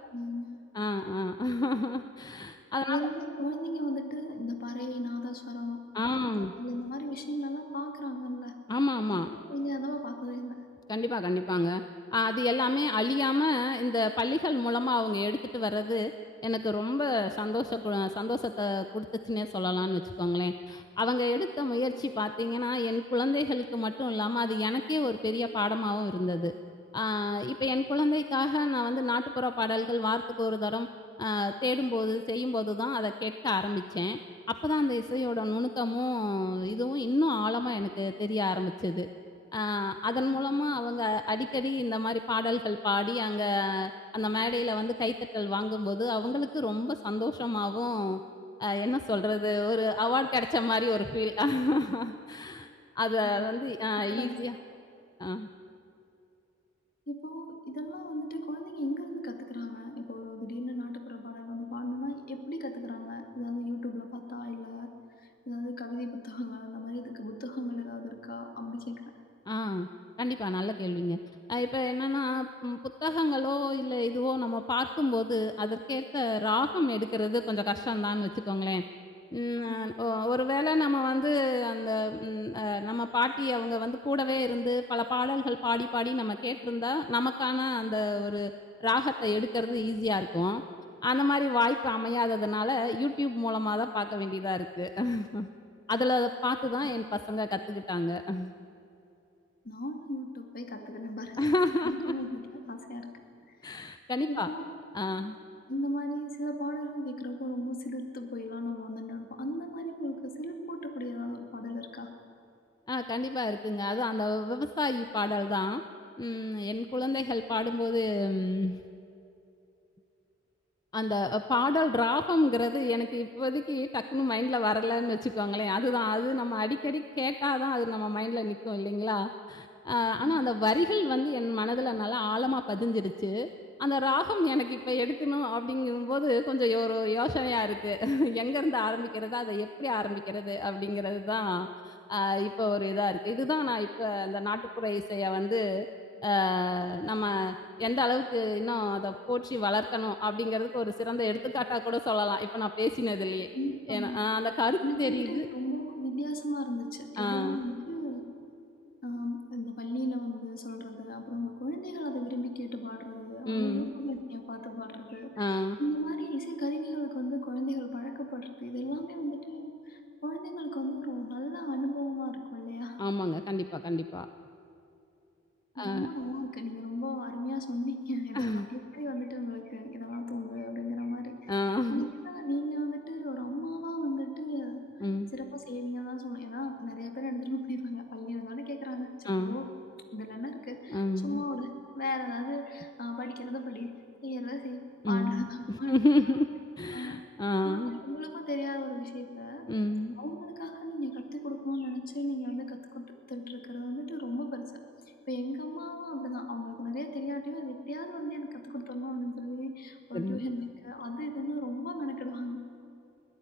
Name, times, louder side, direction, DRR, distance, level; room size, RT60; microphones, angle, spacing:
voice 1, 0.1-0.6 2.9-5.9 6.2-8.6 9.1-10.6 21.9-22.0 40.3-40.4 53.2-53.4 54.1-54.4 57.1-65.0 65.5-69.0 79.6-79.7 99.6-101.5 101.8-103.1 104.3-104.7 105.7-112.1 130.2-130.4 153.5-154.2 154.8-158.3 159.0-173.1 175.8-181.5 181.9-184.8 185.3-189.7 190.1-193.9 194.2-196.4 196.9-197.2 197.6-199.7 200.2-204.7 205.3-212.6, left 1 dB, 50° left, 6 dB, 2.3 m, -36 dB
voice 2, 0.7-3.0 5.9-6.5 8.7-9.3 10.9-11.8 12.1-16.1 16.4-26.5 26.9-30.9 31.2-34.2 34.5-39.1 39.5-48.2 48.6-52.7 53.0-54.6 55.2-55.5 69.5-69.9 70.2-71.2 71.5-78.8 79.3-88.5 88.8-90.6 91.0-95.5 95.9-98.5 101.4-102.1 103.6-104.5 104.9-105.4 112.9-115.8 116.2-118.8 120.9-133.5 133.8-145.9 146.2-153.5 153.9-155.5 157.2-157.6 163.5-163.9 165.4-165.8 173.0-174.3 175.8-176.1 178.3-178.7 181.5-182.1 185.0-185.3 189.2-189.6 190.9-191.4 195.0-196.5 196.8-198.0 199.7-200.2 210.1-210.4, left 2 dB, 20° left, 9 dB, 0.6 m, -29 dB
22.5 x 17.0 x 9.8 m, 2.8 s
head